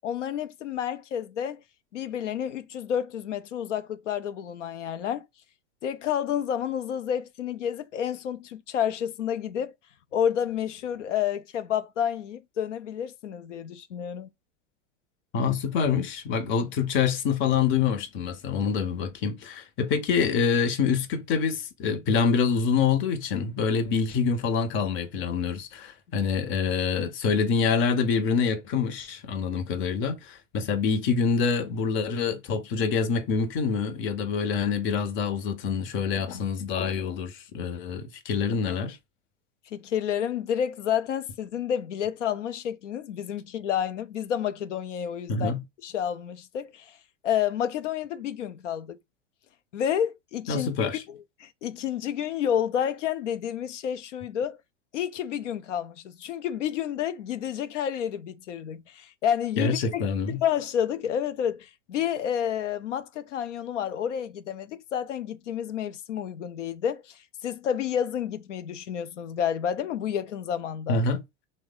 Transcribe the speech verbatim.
Onların hepsi merkezde birbirlerine üç yüz dört yüz metre uzaklıklarda bulunan yerler. Direkt kaldığın zaman hızlı hızlı hepsini gezip en son Türk çarşısına gidip orada meşhur e, kebaptan yiyip dönebilirsiniz diye düşünüyorum. Aa, süpermiş. Bak o Türk çarşısını falan duymamıştım mesela. Onu da bir bakayım. E peki e, şimdi Üsküp'te biz e, plan biraz uzun olduğu için böyle bir iki gün falan kalmayı planlıyoruz. Hani e, söylediğin yerler de birbirine yakınmış anladığım kadarıyla. Mesela bir iki günde buraları topluca gezmek mümkün mü? Ya da böyle hani biraz daha uzatın, şöyle yapsanız daha iyi olur. E, fikirlerin neler? Fikirlerim direkt zaten sizin de bilet alma şekliniz bizimkiyle aynı. Biz de Makedonya'ya o Hı yüzden hı. işe almıştık. Ee, Makedonya'da bir gün kaldık. Ve Ha, ikinci süper. gün, ikinci gün yoldayken dediğimiz şey şuydu. İyi ki bir gün kalmışız. Çünkü bir günde gidecek her yeri bitirdik. Yani Gerçekten mi? yürüyerek başladık. Evet, evet. Bir e, Matka Kanyonu var. Oraya gidemedik. Zaten gittiğimiz mevsim uygun değildi. Siz tabii yazın gitmeyi düşünüyorsunuz galiba, değil mi? Bu yakın Hı zamanda. hı.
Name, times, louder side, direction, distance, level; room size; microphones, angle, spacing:
voice 1, 0.0-1.6 1.9-5.3 5.8-9.7 10.1-14.3 39.7-45.5 45.8-47.0 47.2-49.0 49.7-54.6 54.9-71.0, left 9 dB, 80° left, 0.5 m, -30 dB
voice 2, 15.3-39.0 45.3-45.6 50.5-51.0 59.6-60.4 70.9-71.2, left 5 dB, 35° left, 0.7 m, -26 dB
3.2 x 2.1 x 3.7 m
hypercardioid pair, 105°, 36 cm